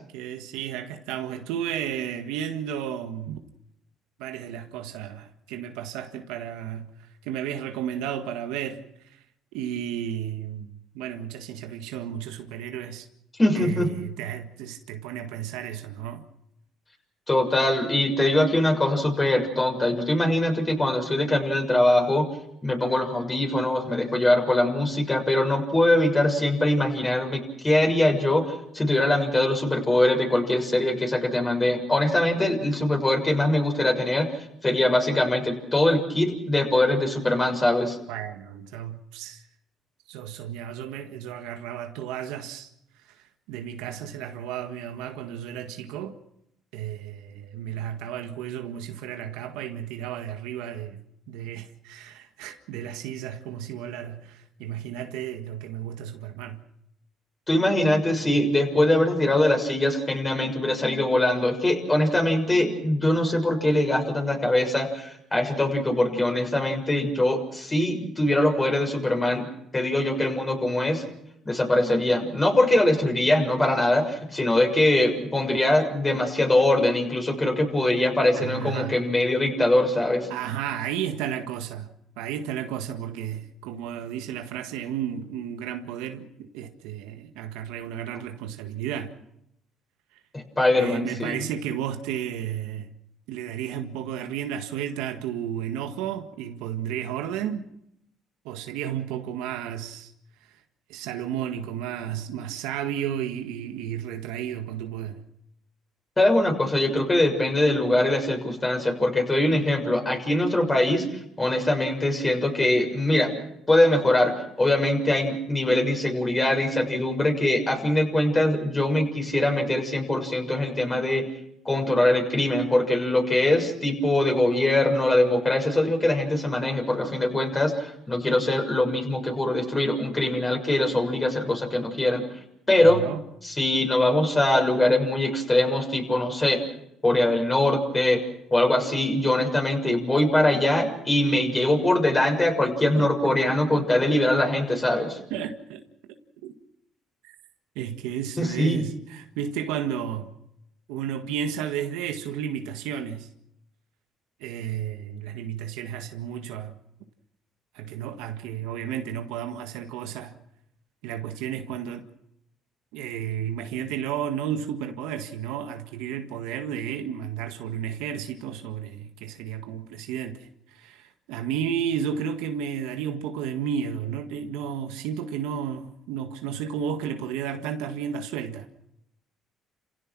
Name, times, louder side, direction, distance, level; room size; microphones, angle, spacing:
voice 1, 0.1-3.4 4.2-6.9 7.2-8.8 9.5-13.1 13.5-16.3 38.1-39.4 40.1-42.7 43.1-43.2 43.5-46.2 46.7-56.6 78.3-79.0 80.3-81.9 82.2-89.1 90.8-92.9 93.3-97.7 98.5-100.1 100.9-105.2 132.8-133.2 143.0-143.3 143.7-143.8 145.3-145.8 146.4-146.5 147.2-147.4 147.8-150.3 150.9-153.3 154.4-156.8 157.7-160.3 161.0-162.1 162.9-178.7, right 9 dB, 85° right, 1.7 m, -33 dB
voice 2, 13.4-14.0 17.3-22.3 22.6-34.3 34.6-38.0 57.5-69.5 69.7-71.0 71.4-80.3 90.3-91.4 106.2-111.0 111.4-113.3 113.7-121.2 121.6-132.2 132.7-133.0 133.4-136.6 137.0-138.2 138.5-145.2 148.4-148.8, left 1 dB, 20° left, 6.7 m, -22 dB
29.5 x 16.5 x 6.2 m
supercardioid pair, 70°, 0 cm